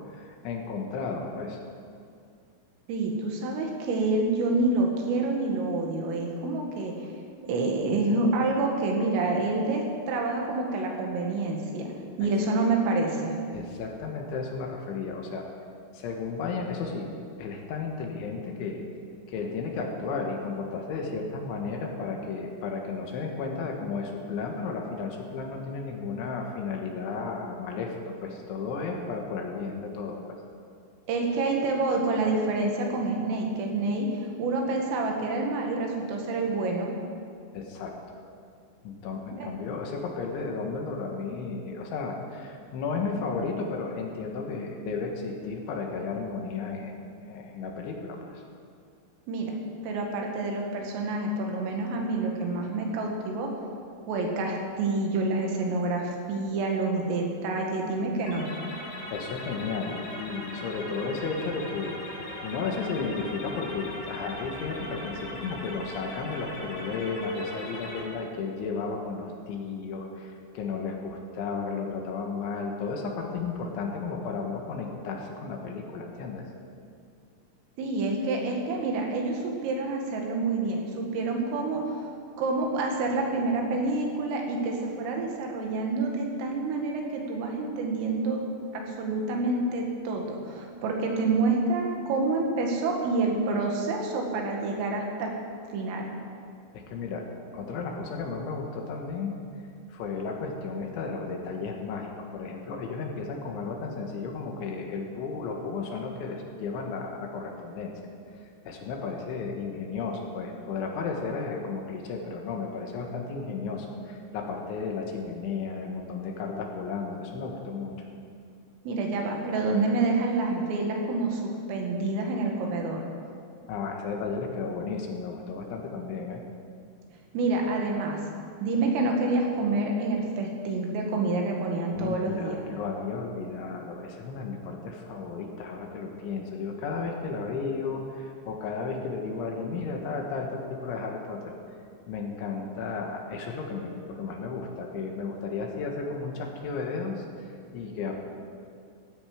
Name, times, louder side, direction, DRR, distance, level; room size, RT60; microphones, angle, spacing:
voice 1, 0.1-1.6 12.2-12.3 13.5-15.5 15.9-17.1 17.4-18.8 19.3-30.2 37.5-37.9 38.8-46.9 47.3-48.4 58.8-61.9 62.4-76.4 96.7-97.2 97.5-99.3 99.9-108.1 108.7-117.9 123.7-126.4 131.9-141.5 142.1-147.3 147.7-148.1, left 4 dB, 70° left, 1 dB, 3.7 m, -33 dB
voice 2, 2.9-6.9 7.5-11.9 12.2-13.4 31.1-36.9 39.4-39.5 49.3-49.6 49.8-53.5 54.1-58.5 77.8-82.0 82.4-88.4 88.7-95.3 95.7-96.0 118.9-123.1 127.3-128.2 128.6-132.6, right 3 dB, 85° right, 1 dB, 4.6 m, -28 dB
sound 1, 58.3-68.0, left 1 dB, 90° left, 7.8 m, -39 dB
16.0 x 15.5 x 5.1 m, 2.3 s
omnidirectional pair, 5.8 m